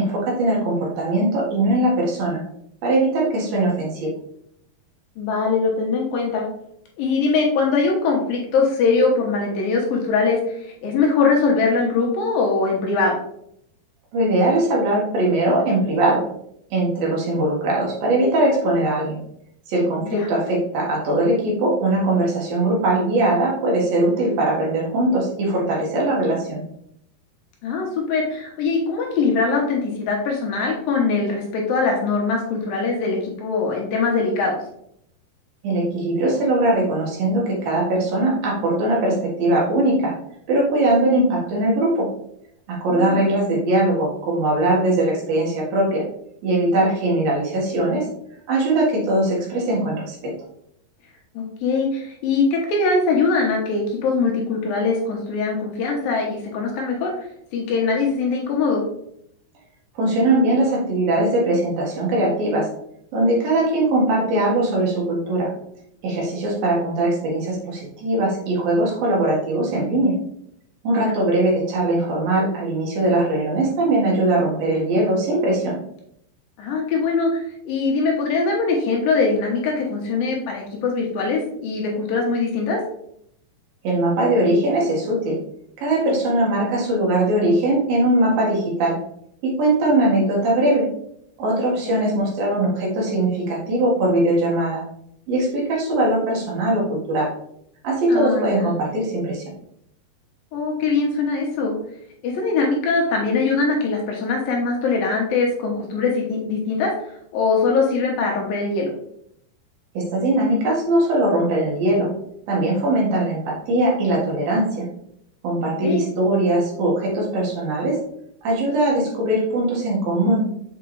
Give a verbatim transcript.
Enfócate en el comportamiento y no en la persona, para evitar que suene ofensivo. Vale, lo tendré en cuenta. Y dime, cuando hay un conflicto serio por malentendidos culturales, ¿es mejor resolverlo en grupo o en privado? Lo ideal es hablar primero en privado, entre los involucrados, para evitar exponer a alguien. Si el conflicto Ya. afecta a todo el equipo, una conversación grupal guiada puede ser útil para aprender juntos y fortalecer la relación. Ah, súper. Oye, ¿y cómo equilibrar la autenticidad personal con el respeto a las normas culturales del equipo en temas delicados? El equilibrio se logra reconociendo que cada persona aporta una perspectiva única, pero cuidando el impacto en el grupo. Acordar reglas de diálogo, como hablar desde la experiencia propia y evitar generalizaciones, ayuda a que todos se expresen con respeto. Ok. ¿Y qué actividades ayudan a que equipos multiculturales construyan confianza y se conozcan mejor sin que nadie se sienta incómodo? Funcionan bien las actividades de presentación creativas, donde cada quien comparte algo sobre su cultura, ejercicios para contar experiencias positivas y juegos colaborativos en línea. Un Ya. rato breve de charla informal al inicio de las reuniones también ayuda a romper el hielo sin presión. Ah, qué bueno. Y dime, ¿podrías darme un ejemplo de dinámica que funcione para equipos virtuales y de culturas muy distintas? El mapa de orígenes es útil. Cada persona marca su lugar de origen en un mapa digital y cuenta una anécdota breve. Otra opción es mostrar un objeto significativo por videollamada y explicar su valor personal o cultural. Así todos Ah, pueden ya. compartir sin presión. Oh, qué bien suena eso. ¿Esas dinámicas también ayudan a que las personas sean más tolerantes con costumbres disti- distintas o solo sirven para romper el hielo? Estas dinámicas no solo rompen el hielo, también fomentan la empatía y la tolerancia. Ok. Compartir historias u objetos personales ayuda a descubrir puntos en común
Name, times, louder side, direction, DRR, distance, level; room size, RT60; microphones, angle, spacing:
voice 1, 0.0-2.4 2.8-4.1 14.1-16.2 16.7-19.2 19.7-26.6 35.6-40.1 40.5-42.1 42.7-46.0 46.4-48.0 48.5-50.3 60.0-62.7 63.1-65.5 66.0-70.1 70.8-75.8 83.8-85.4 85.8-89.0 89.4-90.9 91.4-94.8 95.3-97.3 97.8-99.4 109.9-112.1 112.5-114.9 115.4-118.0 118.4-120.4, right 1 dB, 65° right, -3 dB, 3.2 m, -20 dB
voice 2, 5.2-6.5 7.0-13.2 20.0-20.3 27.6-34.6 42.9-43.3 51.4-57.3 57.5-58.8 70.9-71.1 76.6-82.8 91.8-92.0 98.1-98.7 100.5-101.7 102.2-106.9 107.3-108.9 115.8-116.0, left 4 dB, 70° left, 0 dB, 2.5 m, -22 dB
7.0 x 4.6 x 3.1 m, 0.71 s
omnidirectional pair, 4.6 m